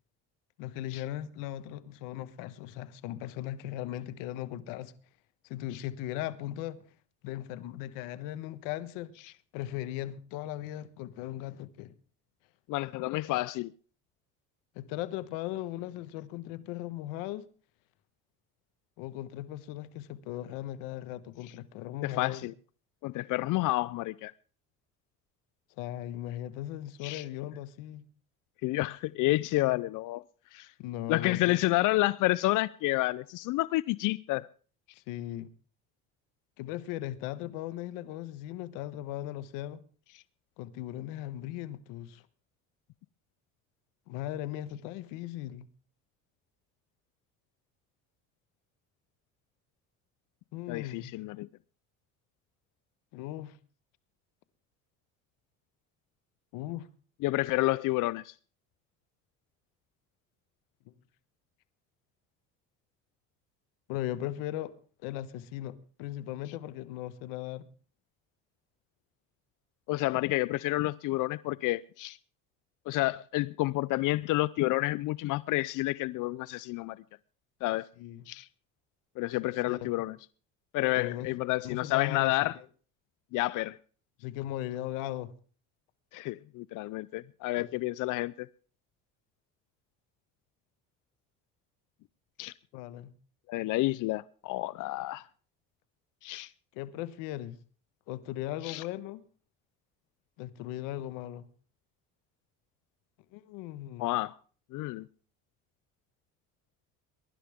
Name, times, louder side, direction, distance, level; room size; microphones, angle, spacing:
voice 1, 0.6-4.9 5.4-6.9 7.2-9.1 9.5-11.9 14.7-17.4 19.0-22.5 25.8-28.1 30.8-31.6 34.9-35.5 36.6-39.8 40.6-42.2 44.1-45.7 50.5-51.1 53.1-53.6 56.5-56.9 60.8-61.0 63.9-64.7 65.0-67.7 78.0-78.3 79.7-79.9 80.9-81.3 81.6-82.6 84.2-85.3 87.6-87.8 92.7-93.1 96.7-97.6 98.1-99.2 100.4-101.5 103.3-104.1, left 13 dB, 85° left, 1.4 m, -38 dB
voice 2, 12.7-13.7 22.0-22.5 23.0-24.3 27.0-27.2 28.6-30.2 30.5-30.7 31.1-34.5 50.7-51.5 57.2-58.3 69.9-72.2 72.9-77.0 77.6-77.9 78.3-78.5 79.2-80.2 80.7-82.5 83.3-83.8 86.1-88.5 92.4-92.5 93.5-95.2 96.2-96.5 98.6-98.8 104.0-104.3 104.7-105.1, left 19 dB, 70° left, 0.6 m, -29 dB
23.0 x 11.5 x 3.6 m
supercardioid pair, 95°, 32 cm